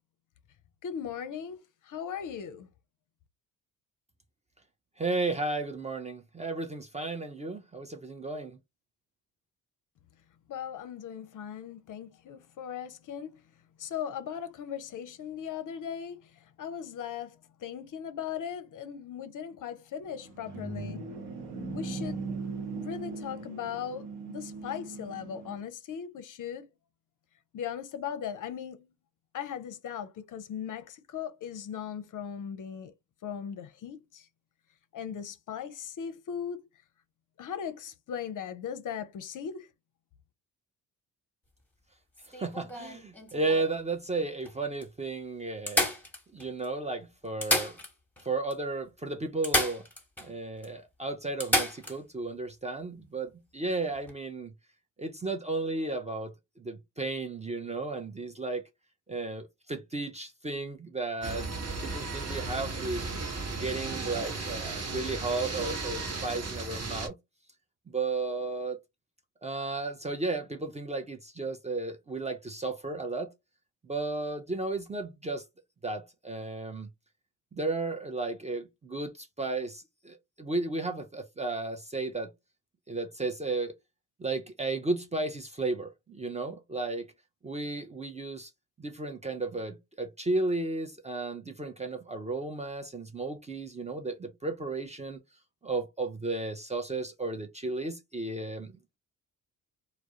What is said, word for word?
Good morning. How are you? Hey, hi, good morning. Everything's fine, and you? How is everything going? Well, I'm doing fine. Thank you for asking. So, about a conversation the other day, I was left thinking about it and we didn't quite finish properly. We should really talk about the spicy level, honesty. We should be honest about that. I mean, I had this doubt because Mexico is known from being from the heat and the spicy food. How to explain that? Does that proceed? Staple gun into Yeah, what? that, that's a, a funny thing, uh, you know, like for for other for the people uh, outside of Mexico to understand. But yeah, I mean, it's not only about the pain, you know, and this like uh, fetish thing that people think we have with getting like uh, really hot or, or spice in our mouth, but uh so yeah, people think like it's just uh, we like to suffer a lot, but you know it's not just that. Um there are like a good spice. We, we have a, a, a say that that says uh, like a good spice is flavor, you know, like we we use different kind of uh, uh, chilies and different kind of aromas and smokies, you know, the, the preparation of, of the sauces or the chilies, um,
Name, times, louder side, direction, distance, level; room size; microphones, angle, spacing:
voice 1, 0.8-2.7 10.5-13.4 13.8-16.2 16.6-21.0 21.7-22.2 22.8-26.7 27.5-28.9 29.3-32.9 33.2-34.3 34.9-36.6 37.4-39.7, left 8 dB, 45° left, 0.5 m, -38 dB
voice 2, 5.0-8.6 42.3-45.9 46.3-47.8 48.3-49.8 50.2-54.5 55.0-58.6 59.1-63.0 63.5-67.2 67.9-68.8 69.4-73.3 73.8-75.4 75.8-76.9 77.5-82.3 82.9-83.7 84.2-87.1 87.4-88.5 88.8-95.2 95.6-98.8, right 3 dB, 15° right, 0.4 m, -34 dB
sound 1, 20.0-25.6, right 4 dB, 85° right, 0.9 m, -39 dB
sound 2, 42.1-43.8 44.4-44.5 44.8-44.9 45.7-46.7 47.2-48.3 48.5-48.6 49.4-50.3 50.6-50.7 51.4-52.0 53.9-54.1, left 1 dB, 5° left, 0.9 m, -30 dB
sound 3, 61.2-67.1, right 3 dB, 35° right, 0.8 m, -35 dB
2.2 x 2.0 x 2.7 m
supercardioid pair, 55°, 44 cm